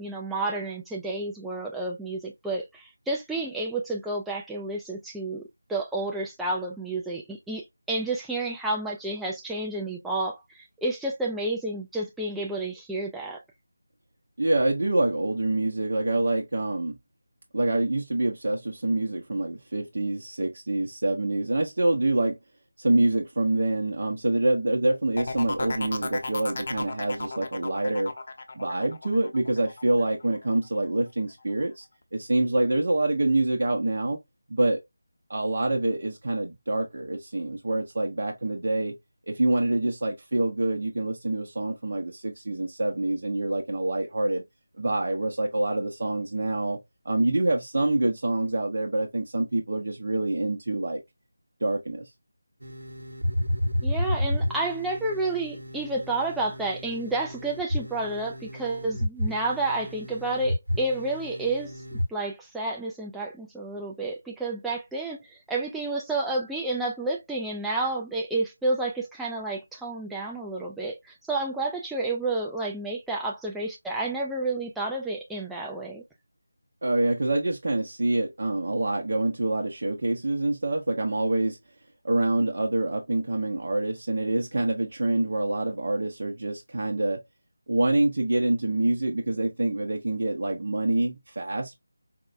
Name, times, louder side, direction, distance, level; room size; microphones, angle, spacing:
voice 1, 0.0-5.4 5.7-13.4 53.8-61.8 62.1-76.0, right 2 dB, ahead, 0.3 m, -30 dB
voice 2, 14.4-17.0 17.5-22.4 22.8-28.1 28.5-31.8 32.1-34.2 34.5-34.8 35.3-38.9 39.3-44.4 44.8-46.8 47.0-51.0 51.6-52.1 76.8-81.6 82.0-87.2 87.7-91.7, right 2 dB, 60° right, 0.7 m, -26 dB
sound 1, 25.2-30.8 31.2-31.6, left 3 dB, 50° left, 0.7 m, -35 dB
sound 2, 52.6-62.1, left 1 dB, 85° right, 0.9 m, -31 dB
4.4 x 2.1 x 2.5 m
figure-of-eight pair, 170°, 0 cm